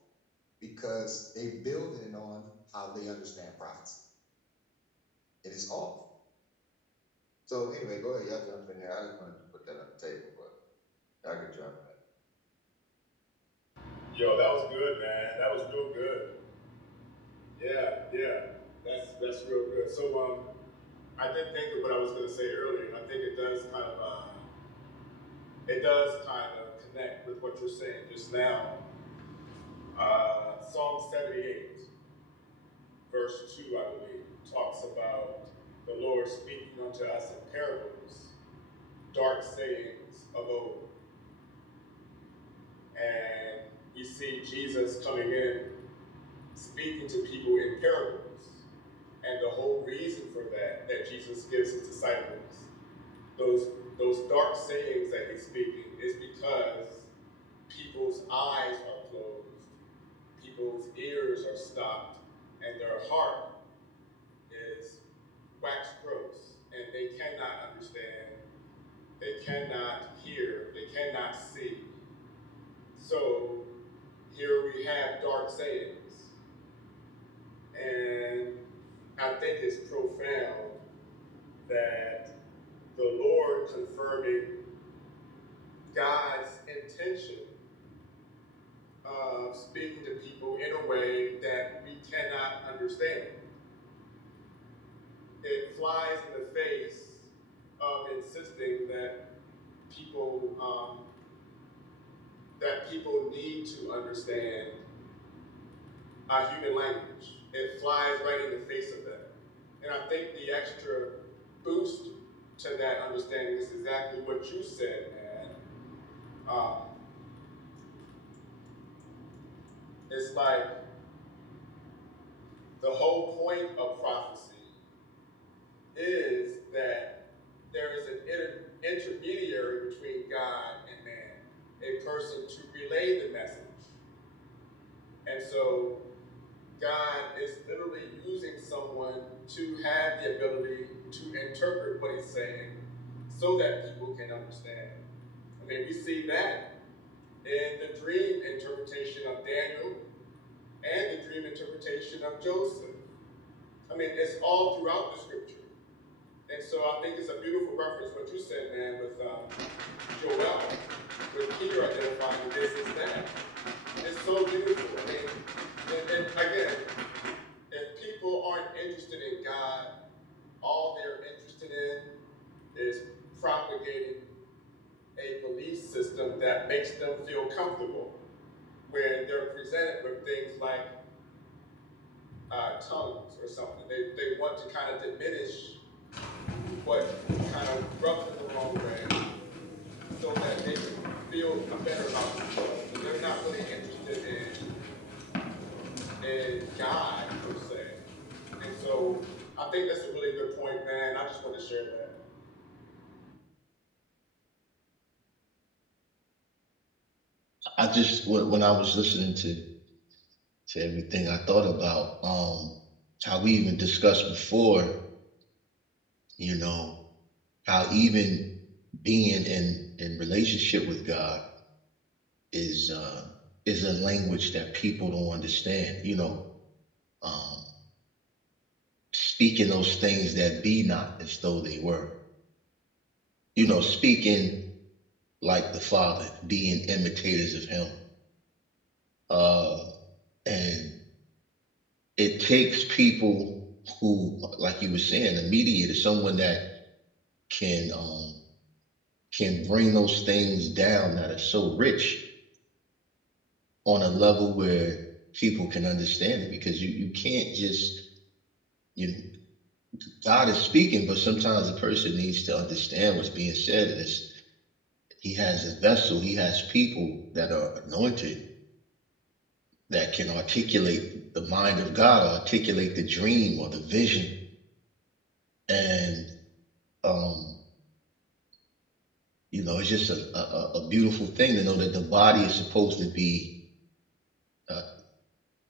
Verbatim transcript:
because they build it on how they understand prophecy. It is off. So anyway, go ahead, y'all jump in there. I just wanted to put that on the table, but y'all can jump in. Yo, that was good, man. That was real good. Yeah, yeah. That's that's real good. So um, I did think of what I was going to say earlier, and I think it does kind of uh, it does kind of connect with what you're saying just now. Uh, Psalm seventy-eight, verse two, I believe, talks about the Lord speaking unto us in parables, dark sayings of old. And we see Jesus coming in, speaking to people in parables. And the whole reason for that, that Jesus gives his disciples, those, those dark sayings that he's speaking, is because people's eyes are closed, people's ears are stopped, and their heart is wax gross, and they cannot understand, they cannot hear, they cannot see. So here we have dark sayings, and I think it's profound that the Lord confirming God's intention of speaking to people in a way that we cannot understand. It flies in the face of insisting that people um, that people need to understand our human language. It flies right in the face of that. And I think the extra boost to that understanding is exactly what you said, man. Um, it's like the whole point of prophecy is that there is an inter intermediary between God and man, a person to relay the message. And so God is literally using someone to have the ability to interpret what he's saying so that people can understand. I mean, we see that in the dream interpretation of Daniel and the dream interpretation of Joseph. I mean, it's all throughout the scripture. And so I think it's a beautiful reference, what you said, man, with um, Joel, with Peter identifying this is that. It's so beautiful. I mean, and, and again, if people aren't interested in God, all they're interested in is propagating a belief system that makes them feel comfortable when they're presented with things like uh, tongues or something. They, they want to kind of diminish what kind of rubs them the wrong way so that they can feel better about themselves. So they're not really interested in, in God, per se. And so I think that's a really good point, man. I just want to share that. I just, when I was listening to to everything, I thought about um, how we even discussed before, you know, how even being in, in relationship with God is uh, is a language that people don't understand, you know, um, speaking those things that be not as though they were, you know, speaking like the Father, being imitators of him. Uh, and it takes people who, like you were saying, a mediator, someone that can um, can bring those things down that are so rich on a level where people can understand it, because you, you can't just, you know, God is speaking, but sometimes a person needs to understand what's being said. And it's, he has a vessel, he has people that are anointed that can articulate the mind of God, or articulate the dream or the vision. And, um, you know, it's just a, a, a beautiful thing to know that the body is supposed to be uh,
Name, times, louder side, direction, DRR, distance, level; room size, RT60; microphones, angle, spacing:
voice 1, 0.6-3.9 5.4-5.9 7.5-9.4 9.7-10.5 11.2-11.9, left 1 dB, 25° left, -3 dB, 3.9 m, -40 dB
voice 2, 13.8-31.9 32.8-32.9 33.1-63.5 63.9-64.0 64.5-65.0 65.6-124.8 125.2-125.5 125.8-127.0 127.4-174.3 174.6-174.9 175.2-187.1 187.4-189.2 190.1-203.3, equal, 85° left, -2 dB, 6.0 m, -35 dB
sound 1, 159.5-167.4, right 4 dB, 80° right, 2.8 m, -40 dB
sound 2, 186.1-199.4, left 1 dB, 55° left, 4.7 m, -39 dB
voice 3, 207.8-209.6 210.7-212.7 213.2-214.9 216.4-216.9 217.6-218.4 219.0-221.4 222.5-223.3 223.7-226.4 227.2-227.6 229.1-232.1 233.6-234.5 235.4-237.9 239.3-239.9 240.5-240.9 242.2-243.5 243.9-246.6 247.5-248.3 249.3-252.2 253.9-255.0 255.3-257.9 259.0-259.2 260.0-264.2 265.2-268.3 269.9-271.0 271.3-274.3 275.7-276.3 277.0-277.5 279.5-283.5 284.7-284.8, right 2 dB, 45° right, 5 dB, 1.4 m, -26 dB
18.5 x 11.5 x 3.4 m, 0.80 s
head